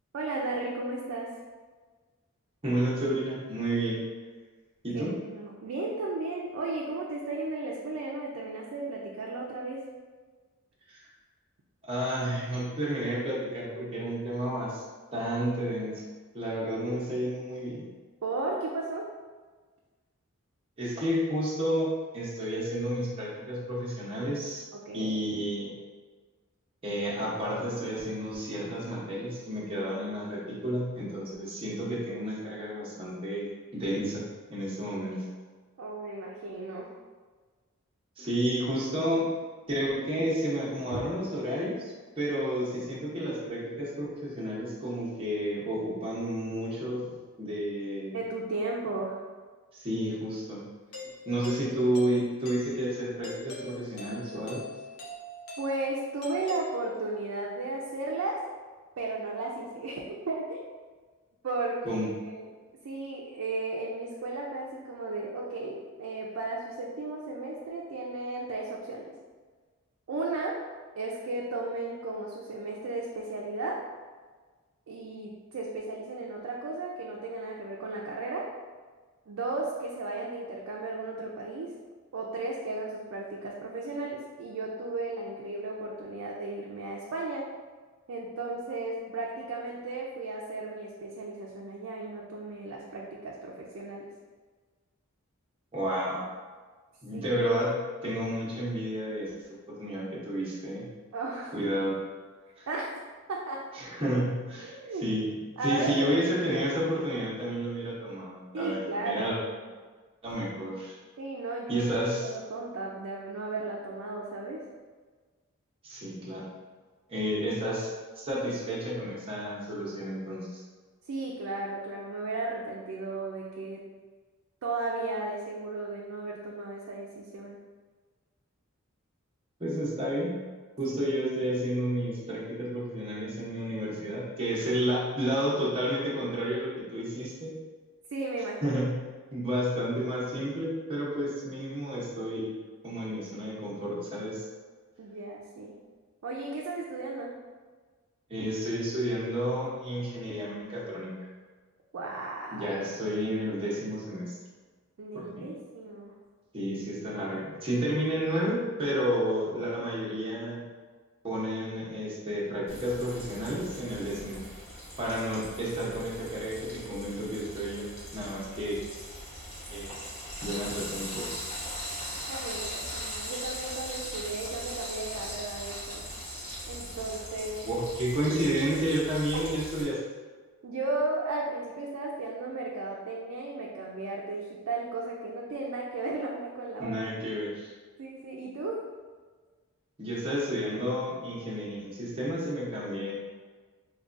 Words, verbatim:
Hola, Darrell, ¿cómo estás? Hola Carolina, muy bien. ¿Y Qué tú? bueno. Bien también. Oye, ¿cómo te está yendo en la escuela? Ya no me terminaste de platicar la otra vez. Ay, no te terminé de platicar porque era un tema bastante denso. La verdad no me está yendo muy bien. ¿Por qué pasó? Es que justo estoy haciendo mis prácticas profesionales Ok. y eh, aparte estoy haciendo ciertas materias que me quedaron en la retícula, entonces siento que tengo una carga bastante densa en este momento. Oh, me imagino. Sí, justo creo que se me acomodaron los horarios, pero sí siento que las prácticas profesionales como que ocupan mucho de... De tu tiempo. Sí, justo. No sé si tú tuviste que hacer prácticas profesionales o algo. Pues tuve la oportunidad de hacerlas, pero no las hice. Porque Como, sí, eh, en mi escuela fue así como de, ok, eh, para su séptimo semestre tienen tres opciones. Una es que tomen como su semestre de especialidad y se especialicen en otra cosa que no tenga nada que ver con la carrera. Dos, que se vayan de intercambio a algún otro país. O tres, que hagan sus prácticas profesionales. Y yo tuve la increíble oportunidad de irme a España. Entonces, prácticamente fui a hacer mi especialización allá y no tomé las prácticas profesionales. wow, de Sí. verdad tengo mucha envidia de esa oportunidad que tuviste. Ah. Cuidado. Sí, A sí, si yo ver, hubiese tenido esa oportunidad también lo hubiera tomado, la sí, verdad. Era claro. lo mejor. Sí, no, yo ¿Y me siento estás? tonta de no haberla tomado, ¿sabes? Sí, claro. Eh, ¿estás satisfecha con esa solución entonces? Sí, claro, claro, me hubiera arrepentido de que todavía de seguro de no haber tomado esa decisión. Pues está bien. Justo yo estoy haciendo mis prácticas profesionales en mi universidad, que es el la- lado totalmente contrario a lo que tú hiciste. Sí, me imagino. Bastante más simple, pero pues mínimo estoy como en mi zona de confort, ¿sabes? Ya, sí. Oye, ¿y qué estás estudiando? Eh, estoy estudiando ingeniería mecatrónica. Ya Wow, estoy en el décimo semestre, en por el fin. décimo. Sí, sí está larga. Sí termina en nueve, pero la mayoría ponen este, prácticas profesionales en el décimo, para no estar con esa carga que te comento que estoy yo. Nada más que eh, yo me atrasé un poco. No, me imagino. Yo también cuando estudié casi cambié de carrera, de hecho. Oh, Entonces, qué coincidencia, yo también estudié. yo al principio estaba estudiando mercadotecnia y me cambié a arte digital, cosa que no tiene nada que ver la una con la otra. Nada que ver. Sí, sí. ¿Y tú? Yo estaba estudiando ingeniería en sistemas y me cambié.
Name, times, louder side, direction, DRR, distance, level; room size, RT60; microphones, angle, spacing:
voice 1, 0.1-1.3 4.9-9.8 18.2-19.1 24.7-25.1 35.8-36.9 40.9-41.0 48.1-49.2 55.6-58.4 59.0-60.6 61.4-62.5 62.8-69.1 70.1-70.6 70.9-73.8 74.9-78.5 79.3-81.7 82.1-87.5 88.1-94.1 97.1-97.2 101.1-101.5 102.7-103.0 103.3-103.6 104.6-105.1 105.6-106.8 108.5-109.4 111.2-111.9 112.2-114.6 121.0-123.8 124.6-127.6 130.9-131.0 138.1-138.8 145.0-145.8 146.2-147.3 151.9-152.8 155.0-156.1 172.3-176.0 176.7-177.6 179.3-179.5 180.6-186.9 188.0-188.8, right 2 dB, 75° right, -2 dB, 0.4 m, -35 dB
voice 2, 2.6-4.1 4.8-5.1 10.9-11.0 11.8-14.8 15.1-16.0 16.3-17.8 20.8-24.6 24.9-25.7 26.8-35.2 38.2-39.3 39.7-47.1 47.4-48.2 49.8-50.6 51.3-54.6 61.8-62.1 95.7-96.2 97.0-99.3 99.7-100.9 101.5-102.0 102.6-102.7 103.7-104.8 105.0-105.3 105.6-109.4 110.2-110.9 111.7-112.3 115.8-116.4 117.1-120.6 129.6-130.4 130.8-137.5 138.6-139.0 139.3-142.5 142.8-144.4 148.3-151.1 152.5-154.3 155.1-155.4 156.5-160.6 161.2-164.4 165.0-167.9 168.1-168.8 169.7-169.9 170.4-171.3 177.6-180.0 186.8-187.7 190.0-193.2, equal, 25° right, -6 dB, 0.8 m, -31 dB
Doorbell, 50.9-57.3, left 2 dB, 80° left, 0.6 m, -44 dB
Frying (food), 162.7-179.8, equal, 30° left, 0.9 m, -40 dB
4.7 x 2.2 x 2.5 m, 1.4 s
head